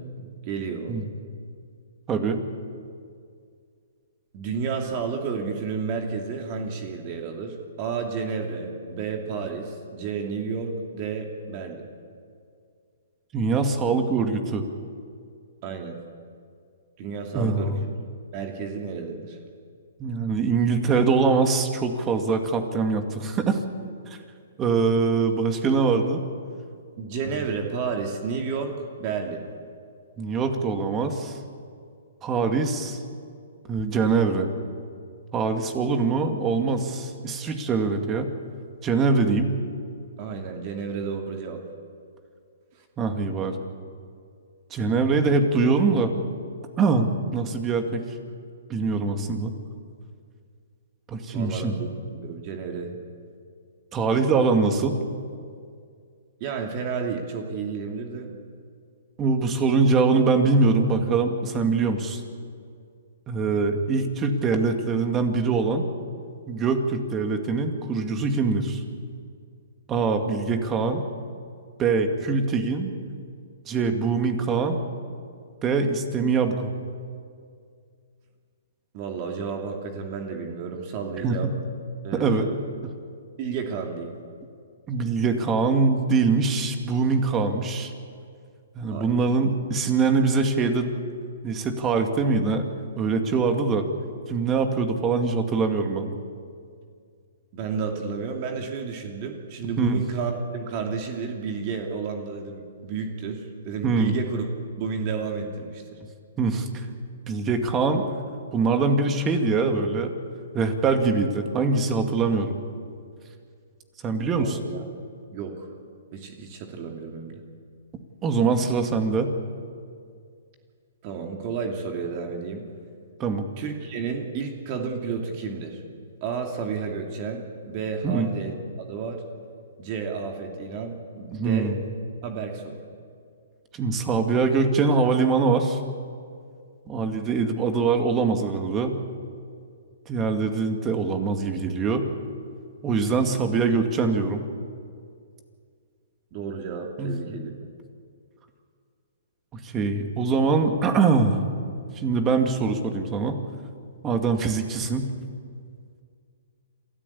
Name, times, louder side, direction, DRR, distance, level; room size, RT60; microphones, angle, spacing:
voice 1, 0.2-1.0 4.3-11.9 15.6-16.0 17.0-17.9 18.3-19.4 27.0-29.5 40.2-41.6 51.3-51.9 52.2-52.9 56.4-58.3 78.9-81.6 82.0-82.6 83.4-84.1 88.9-89.1 97.5-104.5 104.8-106.0 114.4-114.8 115.3-115.7 116.1-117.4 121.0-122.6 123.6-125.8 126.2-128.5 128.9-129.2 129.8-131.7 132.2-132.8 146.3-147.5, right 5 dB, 40° right, 2 dB, 2.6 m, -31 dB
voice 2, 2.1-2.4 13.3-14.6 17.3-17.8 20.0-23.6 24.6-26.2 27.3-27.4 30.2-31.4 32.2-33.0 33.7-34.5 35.3-38.3 38.8-39.5 43.0-43.6 44.7-46.1 46.8-48.0 48.7-49.5 51.1-51.8 53.9-55.0 59.2-62.2 63.3-65.9 66.5-68.8 69.9-71.0 71.8-72.9 73.7-74.8 75.6-76.7 81.2-81.4 82.1-82.5 84.9-87.9 88.7-90.9 91.4-92.6 93.0-93.8 94.3-96.2 99.8-100.1 103.8-104.2 106.4-106.7 107.3-108.0 108.5-110.1 110.5-112.6 114.0-114.6 118.2-119.3 123.2-123.5 128.0-128.3 131.3-131.8 133.7-135.8 136.9-139.0 140.1-142.1 142.8-144.4 147.0-147.1 149.6-151.4 152.0-153.4 154.0-155.1, right 4 dB, 20° right, 6 dB, 2.3 m, -23 dB
27.5 x 14.0 x 8.5 m, 2.2 s
hypercardioid pair, 135°, 0 cm